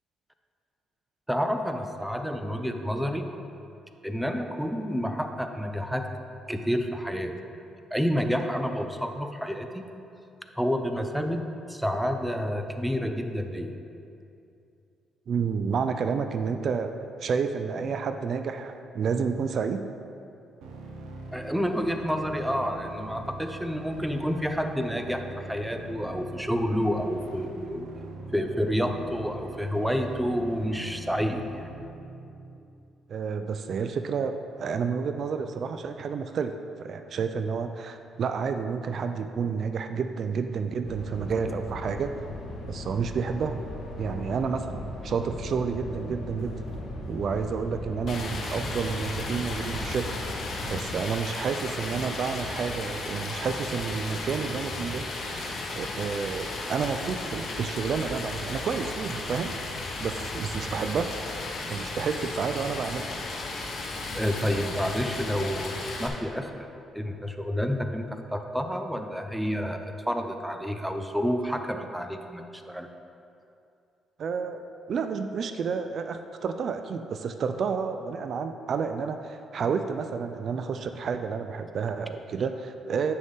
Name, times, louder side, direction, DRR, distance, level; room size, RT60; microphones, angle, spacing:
voice 1, 1.3-3.3 4.0-6.1 6.5-7.3 7.9-9.8 10.6-11.4 11.7-13.8 21.3-27.9 28.3-31.4 64.1-66.5 66.9-72.9, equal, 5° right, 5 dB, 0.6 m, -29 dB
voice 2, 15.3-19.9 33.1-42.1 42.7-43.6 44.0-46.6 47.1-59.6 60.0-61.1 61.7-63.1 74.2-74.6 74.9-83.1, right 6 dB, 60° right, 8 dB, 0.4 m, -30 dB
sound 1, 20.6-32.6, right 2 dB, 90° right, 0.8 m, -42 dB
Bus on Freeway, 40.8-50.8, left 1 dB, 85° left, 1.3 m, -38 dB
Stream, 48.1-66.1, left 2 dB, 60° left, 1.2 m, -35 dB
9.2 x 6.3 x 3.6 m, 2.6 s
cardioid pair, 90°, 0 cm